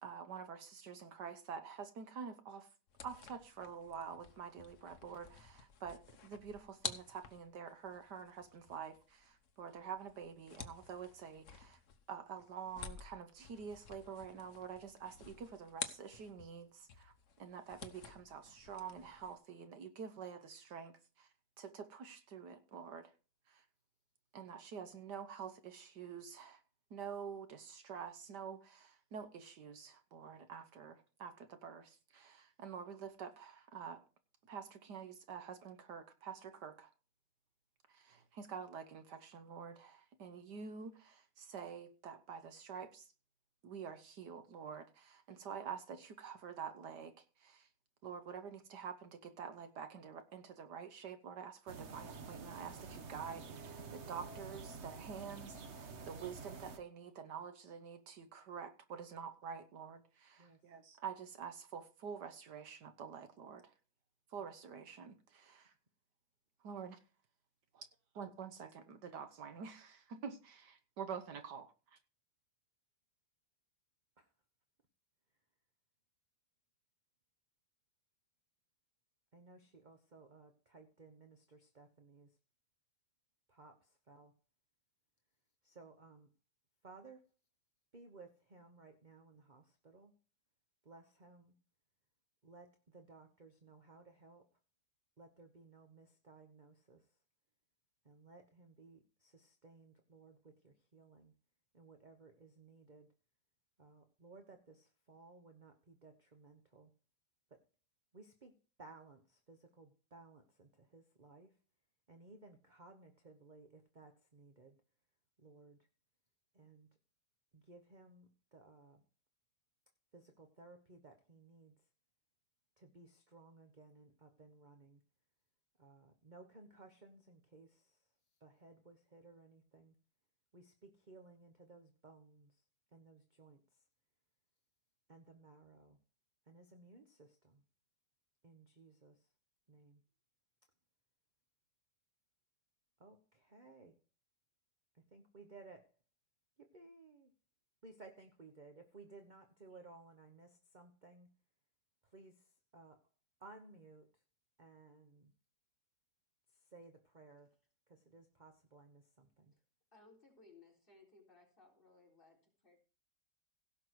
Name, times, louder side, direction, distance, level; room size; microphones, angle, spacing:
voice 1, 0.0-2.7 3.0-11.8 12.1-23.1 23.5-23.7 24.3-26.6 26.9-34.0 34.4-36.9 37.9-43.1 43.6-47.7 48.0-63.7 64.3-65.7 66.6-67.0 67.7-67.9 68.1-72.0, right 7 dB, 70° right, 1.6 m, -48 dB
sound 1, 2.9-16.6 16.9-19.4, left 7 dB, 50° left, 1.2 m, -51 dB
sound 2, 51.7-56.8, right 4 dB, 45° right, 1.2 m, -49 dB
voice 2, 60.4-60.7 74.2-74.3 79.3-82.4 83.5-84.3 85.6-86.3 86.8-87.3 87.9-90.1 90.8-91.5 92.4-94.5 95.2-97.2 98.0-101.3 101.7-103.1 103.8-106.9 107.5-107.6 108.1-111.6 112.1-114.8 115.4-115.8 116.5-116.9 117.5-119.0 120.1-121.7 122.8-125.0 125.8-128.1 128.4-129.9 130.5-132.6 132.9-133.6 135.1-136.0 136.5-137.6 138.4-139.3 139.7-140.0 143.0-143.9 144.9-145.9 146.6-147.3 147.8-151.3 152.0-153.1 153.4-154.2 154.6-155.3 156.5-157.5 157.9-159.5, right 3 dB, 30° right, 1.2 m, -59 dB
voice 3, 159.9-162.8, left 3 dB, 30° left, 4.1 m, -64 dB
16.5 x 6.0 x 4.7 m
omnidirectional pair, 1.9 m